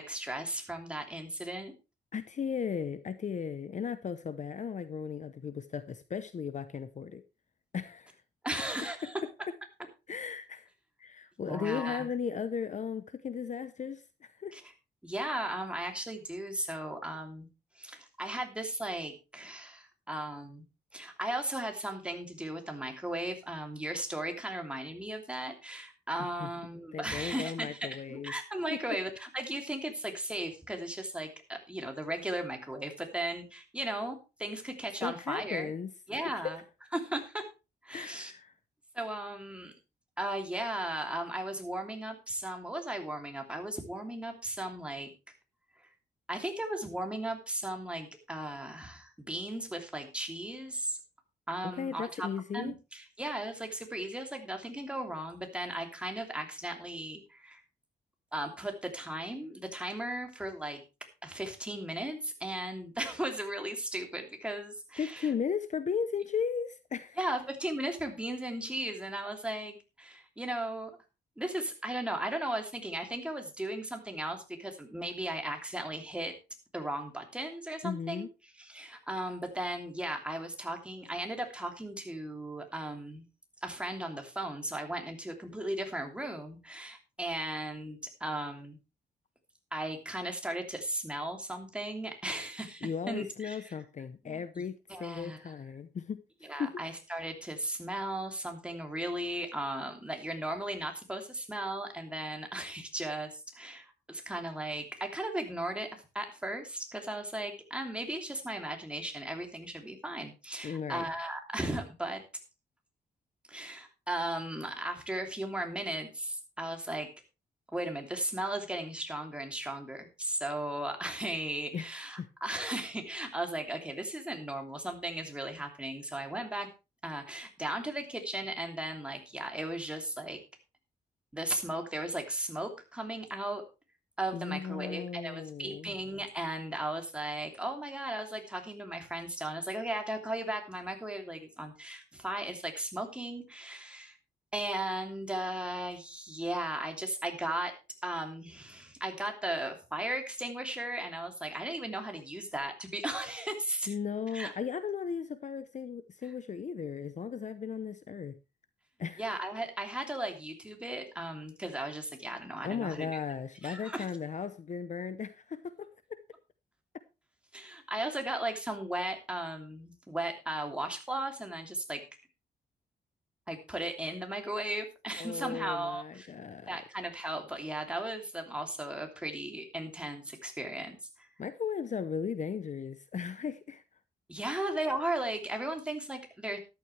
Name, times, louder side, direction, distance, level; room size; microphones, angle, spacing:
voice 1, 0.0-1.7 8.4-9.2 11.5-12.1 14.5-14.6 15.0-17.5 17.7-20.6 20.9-35.7 36.1-36.6 36.9-37.5 37.8-38.3 38.9-39.7 40.2-45.1 46.3-51.0 51.5-52.3 52.5-57.6 58.3-60.8 61.2-65.3 67.2-71.0 71.4-76.4 76.7-78.3 78.6-83.3 83.6-88.8 89.7-93.7 94.2-94.4 94.9-95.5 96.4-112.2 113.5-117.1 117.7-126.7 127.0-130.4 131.3-133.6 134.2-144.2 144.5-147.7 148.0-153.9 154.3-154.5 159.2-163.1 163.6-164.1 167.5-172.0 173.5-176.3 176.7-181.3 184.3-186.6, right 1 dB, 5° right, 2.9 m, -36 dB
voice 2, 2.1-7.2 7.7-8.2 10.1-10.7 11.0-14.6 26.2-26.5 26.9-28.3 28.7-29.0 35.0-36.6 37.9-38.5 51.6-52.7 65.0-67.2 77.8-78.3 92.8-96.8 110.6-111.0 121.7-122.3 134.3-135.9 153.9-158.4 159.0-159.3 162.6-166.2 175.2-176.8 181.4-183.8 184.4-184.6, left 7 dB, 45° left, 0.7 m, -36 dB
13.5 x 11.5 x 3.3 m
wide cardioid pair, 125°, 18 cm